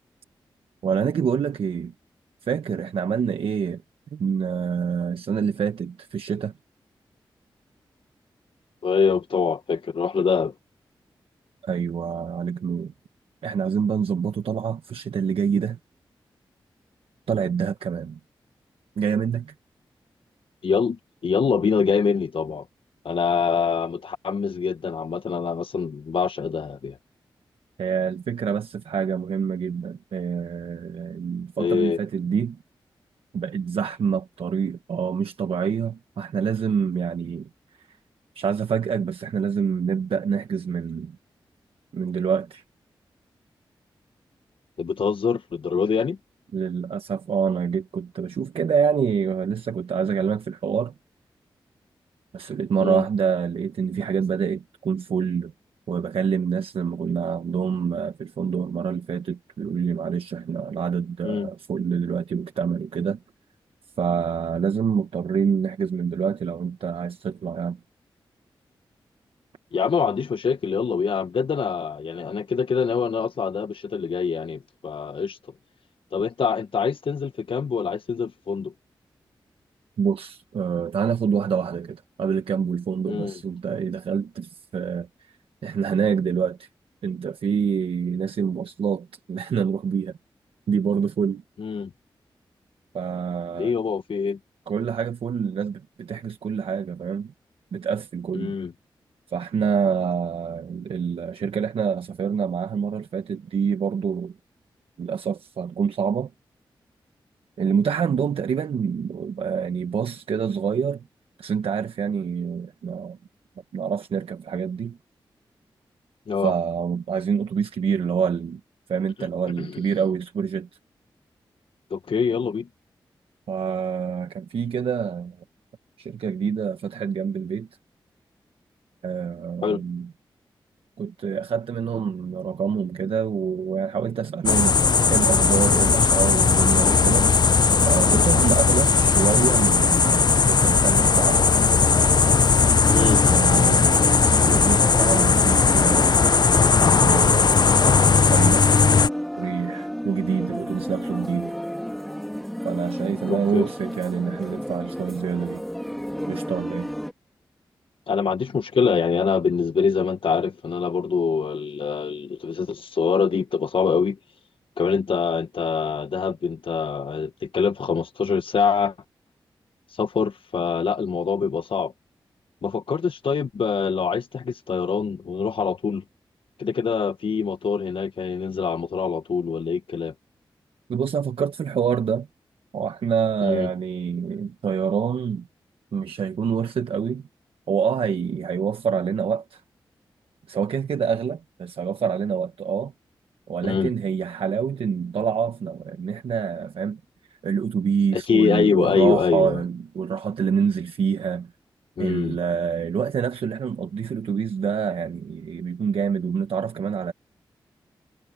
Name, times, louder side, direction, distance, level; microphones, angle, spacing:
voice 1, 0.8-1.9 2.4-3.8 4.1-6.5 11.6-12.9 13.4-15.8 17.3-18.2 19.0-19.5 27.8-32.6 33.3-37.5 37.8-37.9 38.3-41.2 41.9-42.6 46.5-50.9 52.3-55.5 55.9-63.2 64.0-67.8 80.0-85.3 85.6-86.7 87.0-90.1 90.7-91.4 92.9-93.8 94.7-97.3 97.7-98.5 99.3-104.3 105.0-106.3 107.6-111.0 111.4-113.2 113.7-115.0 116.4-118.6 118.9-120.7 123.5-125.4 126.0-127.7 129.0-130.1 131.0-134.8 135.1-137.3 137.8-141.5 142.9-146.1 146.9-148.9 149.4-151.5 152.6-155.6 156.3-156.9 180.9-182.3 182.7-185.5 185.9-187.2 187.7-189.6 190.5-192.9 193.5-197.0 197.4-201.5 202.0-207.1, right 7 dB, 80° right, 1.3 m, -26 dB
voice 2, 8.8-10.5 20.6-22.6 23.0-27.0 31.6-32.0 44.8-46.2 52.8-53.0 61.2-61.5 69.7-75.4 76.1-78.7 83.1-83.4 91.6-91.9 93.5-94.4 98.3-98.7 116.3-116.5 119.6-119.8 121.9-122.7 129.6-129.8 142.9-143.2 153.3-153.7 158.1-164.2 164.8-168.9 170.0-171.9 172.6-176.0 176.6-180.1 183.4-183.7 193.6-193.9 198.1-199.6 202.0-202.4, left 6 dB, 70° left, 1.5 m, -24 dB
sound 1, 134.4-149.1, left 5 dB, 50° left, 0.6 m, -17 dB
sound 2, 142.7-157.1, equal, ahead, 3.2 m, -32 dB
cardioid pair, 50°, 9 cm